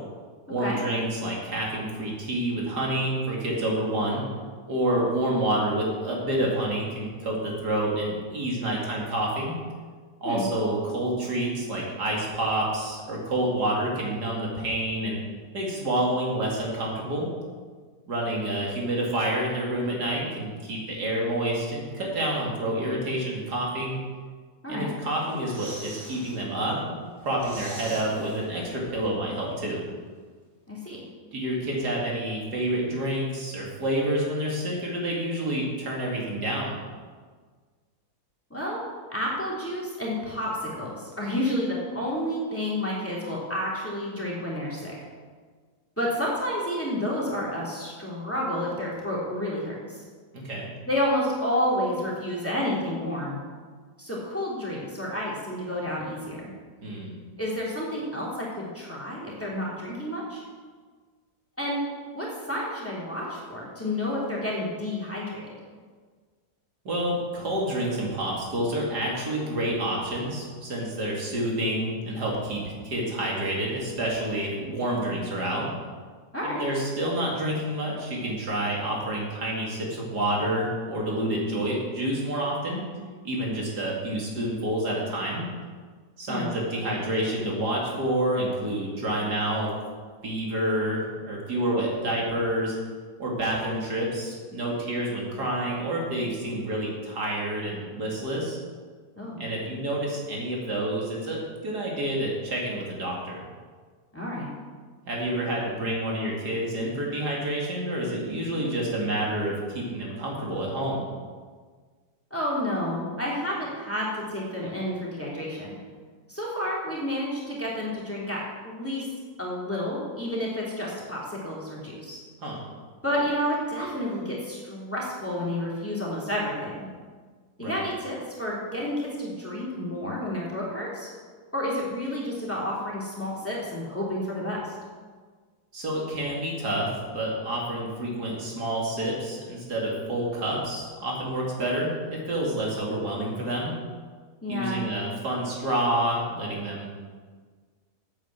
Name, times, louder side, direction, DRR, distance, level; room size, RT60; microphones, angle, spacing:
voice 1, 0.5-4.2 4.7-9.6 10.2-15.2 15.5-17.3 18.1-24.0 24.7-26.9 27.2-29.8 31.3-36.7 50.3-50.7 56.8-57.2 66.8-75.7 76.4-82.9 83.2-85.4 86.2-89.7 90.2-92.7 93.2-98.6 99.4-103.4 105.1-111.0 122.4-122.6 127.6-127.8 135.7-143.7 144.5-146.9, right 1 dB, 80° right, -3 dB, 3.2 m, -28 dB
sound 1, 25.1-26.4 26.8-26.9 27.2-28.9 29.2-29.3, right 1 dB, 40° right, 2.6 m, -43 dB
voice 2, 30.7-31.0 38.5-38.8 39.1-44.9 46.0-50.0 50.9-53.4 54.0-56.5 57.4-60.4 61.6-61.8 62.1-65.5 76.3-76.6 86.3-86.5 99.2-99.4 104.1-104.5 112.3-115.7 116.3-119.1 119.4-122.2 123.0-126.9 127.6-131.1 131.5-134.7 144.4-144.8, left 1 dB, 10° left, -5 dB, 3.0 m, -30 dB
9.0 x 8.9 x 7.5 m, 1.5 s
omnidirectional pair, 1.7 m